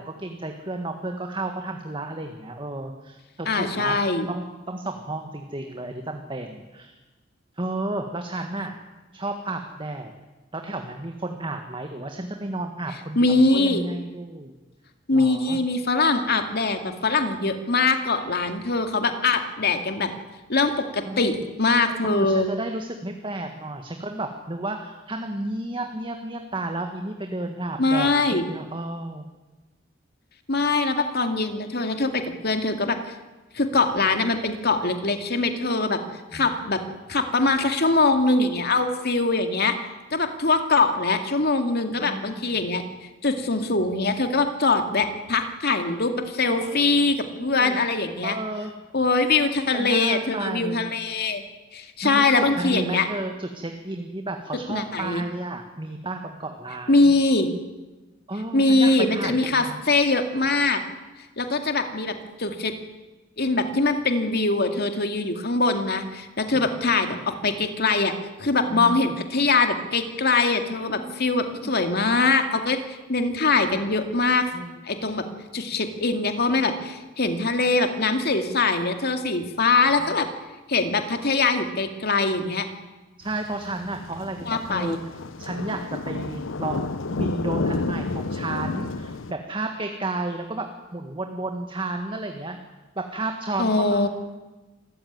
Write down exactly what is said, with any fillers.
ก็เกรงใจเพื่อนเนาะเพื่อนก็เข้าก็ทำธุระอะไรอย่างเงี้ยเออเธออ่าถูกใช่นะต้องต้องสองห้องจริงๆเลยอันนี้จำเป็นเออแล้วฉันน่ะชอบอาบแดดแล้วแถวนั้นมีคนอาบไหมหรือว่าฉันจะไปนอนอาบคนเดียวมีมันก็ยังไงอยู่หรอมีมีฝรั่งอาบแดดแบบฝรั่งเยอะมากเกาะร้านเธอเขาแบบอาบแดดกันแบบเรื่องปกอืติม มากเธเอออฉันจะได้รู้สึกไม่แปลกหน่อยฉันก็แบบนึกว่าถ้ามันเงียบเงียบเงียบตาแล้วอีนี่ไปเดินอาบไมแดดคนเดีย่วเออไม่แล้วแบบตอนเย็นนะเธอถ้าเธอไปกับเพื่อนเธอก็แบบคือเกาะล้านน่ะมันเป็นเกาะเล็กๆใช่ไหมเธอแบบขับแบบขับประมาณสักชั่วโมงหนึ่งอย่างเงี้ยเอาฟิลอย่างเงี้ยก็แบบทั่วเกาะแล้วชั่วโมงหนึ่งก็อืแบบบางทีอย่างเงี้ยมจุดสูงๆอย่างเงี้ยเธอก็แบบจอดแวะพักถ่ายรูปแบบเซลฟี่กับเพื่อนอะไรอย่างเอเงี้ยอโอ้ยวิวทะเลมันน่าเธอไปวิวทะเลใช่มันมีแล้วบางจุดอันนี้ทีอย่างเงี้ยไหมเธอจุดเช็คอินที่แบบเขาจุดไหน ชอบไปอ่ะมีป้าบนเกาะล้านมีเออมีฉันอยากไปมันจะมีถ่ายรูปคาเฟ่เยอะมากแล้วก็จะแบบมีแบบจุดเช็คอินแบบที่มันเป็นวิวอ่ะเธอเธอยืนอยู่ข้างบนนะแล้วเธอแบบถ่ายแบบออกไปไกลๆอ่ะคือแบบอืมองเห็นพัทยาแบบไกลๆอ่ะเธอแบบฟิลแบบสวยมากเขาก็เน้นถ่ายกันเยอะมากอืมไอ้ตรงแบบจุดเช็คอินเนี่ยเพราะว่าไม่แบบเห็นทะเลแบบน้ำใสๆเนี่ยเธอสีฟ้าแล้วก็แบบเห็นแบบพัทยาอยู่ไกลๆอย่างเงี้ยใช่เพราะฉันน่ะเพราะอะไรรู้น่าไป ป่ะเธอฉันอยากจะไปลองบินโดรนอันใหม่ของฉันแบบภาพไกลๆแล้วก็แบบหมุนวนๆฉันอะไรอย่างเงี้ยแบบภาพช้อโอนประมาณ้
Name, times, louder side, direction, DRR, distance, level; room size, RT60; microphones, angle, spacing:
voice 1, 0.0-7.0 7.6-8.8 9.1-10.1 10.5-14.5 15.1-15.6 21.0-21.4 21.9-29.2 36.3-36.5 42.0-42.6 46.5-47.8 48.2-48.7 49.5-50.8 52.0-57.1 58.3-59.8 66.5-66.7 68.7-69.0 70.8-71.7 74.5-74.8 80.0-80.1 83.2-85.0 85.4-92.6 92.9-94.1, right 2 dB, 25° right, 4 dB, 1.7 m, -32 dB
voice 2, 3.5-4.3 13.2-13.9 15.1-20.1 20.5-22.5 27.8-28.4 30.5-33.1 33.5-36.0 36.3-36.8 37.1-39.8 40.1-42.8 43.2-48.4 48.9-51.4 51.7-53.1 54.7-55.2 56.9-57.5 58.5-60.8 61.4-62.7 63.4-68.1 68.4-74.5 74.8-75.3 75.5-80.3 80.7-82.7 84.5-85.0 93.6-94.1, left 3 dB, 55° left, 7 dB, 2.3 m, -22 dB
sound 1, 83.3-89.3, left 3 dB, 75° left, 0.8 m, -31 dB
26.5 x 15.0 x 9.5 m, 1.2 s
head